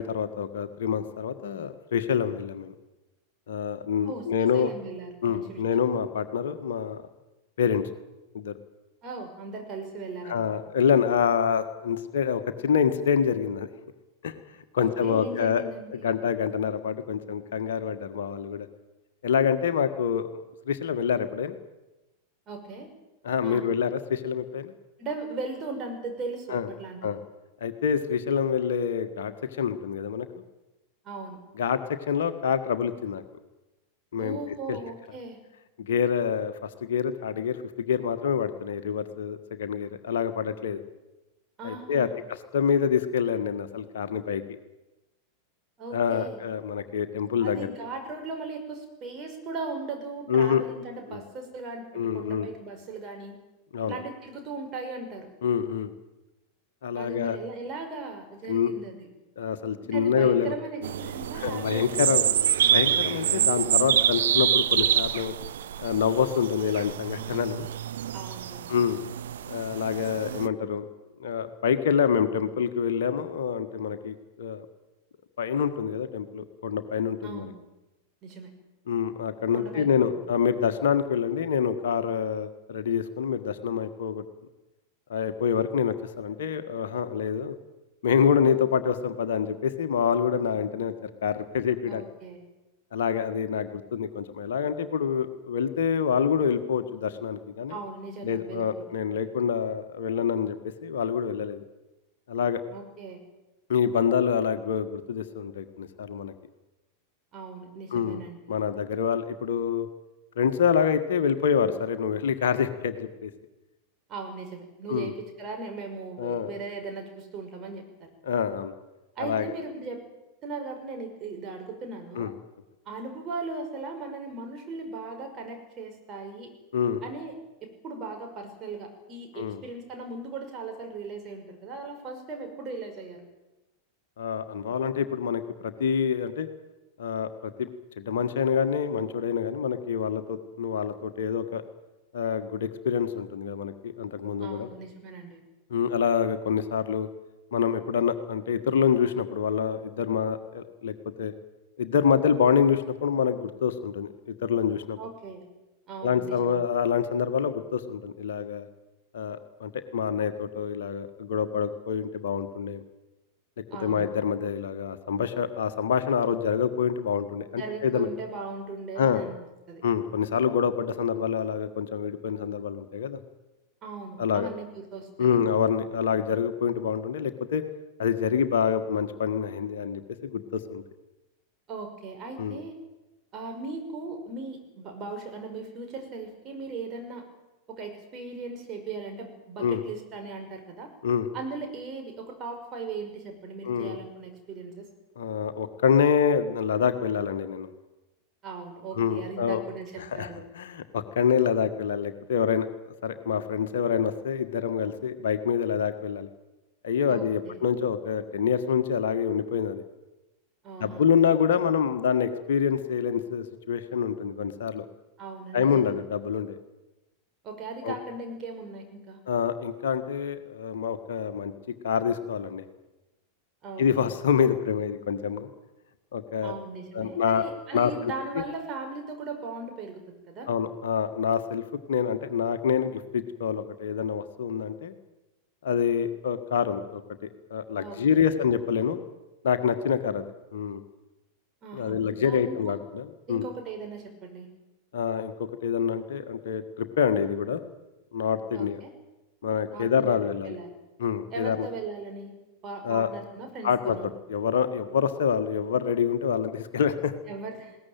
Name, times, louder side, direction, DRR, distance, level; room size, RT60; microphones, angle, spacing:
voice 1, 0.0-2.7 3.5-4.7 5.2-7.0 7.6-7.9 8.3-8.5 10.3-13.7 14.2-14.3 14.7-15.6 15.9-18.7 19.2-20.3 20.7-21.6 23.2-24.7 26.5-26.7 27.0-27.2 27.6-30.4 31.6-33.2 34.1-34.4 34.7-34.8 35.8-40.8 41.6-42.1 42.5-44.4 45.9-47.7 50.3-50.6 51.1-51.2 51.9-52.5 53.7-54.0 55.4-55.9 56.8-57.4 58.5-58.7 59.4-60.5 61.4-62.2 62.7-65.3 65.8-67.7 68.7-69.0 69.5-70.8 71.2-74.7 75.4-77.5 78.9-84.2 85.1-87.5 88.0-90.9 91.2-92.0 92.9-97.8 98.2-101.6 102.3-102.6 103.7-106.3 107.9-108.2 108.5-109.9 110.4-113.3 114.9-115.1 116.2-116.5 118.2-118.7 119.2-119.5 122.1-122.3 126.7-127.0 129.3-129.6 134.2-136.5 137.0-137.7 138.0-141.6 142.1-144.7 145.7-147.1 147.5-151.3 151.8-155.0 156.0-158.7 159.1-162.8 163.8-168.1 169.0-169.2 169.8-173.2 174.2-174.5 175.2-177.6 178.0-180.8 182.4-182.6 189.6-189.8 191.0-191.3 193.6-194.0 195.2-197.7 199.0-199.6 200.2-200.3 200.5-202.7 203.0-206.3 206.8-209.8 210.8-214.9 215.5-216.6 217.8-217.9 219.3-221.5 221.8-222.6 223.8-225.5 226.1-226.5 226.9-227.4 227.7-227.9 228.3-228.4 230.5-234.9 235.6-237.0 237.5-239.0 239.4-240.2 240.5-240.8 241.7-243.4 244.9-247.6 248.1-248.8 249.4-250.6 251.0-251.7 252.8-253.1 253.6-254.0 254.3-257.1, left 7 dB, 60° left, 9 dB, 1.5 m, -26 dB
voice 2, 4.0-5.6 9.0-10.6 14.8-16.1 22.5-22.9 23.4-23.7 25.0-27.0 31.0-31.4 34.2-35.4 41.6-42.1 45.8-46.4 47.4-53.4 53.8-55.3 56.9-59.1 59.8-62.3 68.1-68.6 77.2-77.5 78.2-78.5 79.5-80.0 91.9-92.4 97.7-98.8 102.7-103.2 107.3-108.6 114.1-118.1 119.2-120.0 120.4-122.3 122.9-126.5 127.0-127.4 127.6-133.3 144.4-145.4 155.0-155.5 155.9-156.6 163.7-164.1 167.5-169.4 169.7-169.8 173.8-175.4 181.7-182.8 183.3-187.2 187.7-190.9 191.3-194.9 198.4-200.4 207.1-207.6 210.6-211.1 215.2-215.7 217.4-219.2 223.6-224.1 226.4-230.5 237.8-238.3 241.6-242.8 243.3-244.5 248.5-248.9 249.7-250.2 250.4-250.8 251.3-252.3 252.6-254.1 257.3-257.8, right 3 dB, 30° right, 4 dB, 5.7 m, -38 dB
sound 1, 60.8-70.5, right 10 dB, 60° right, 0.7 m, -26 dB
21.0 x 18.5 x 9.1 m, 1.0 s
figure-of-eight pair, 90°, 0 cm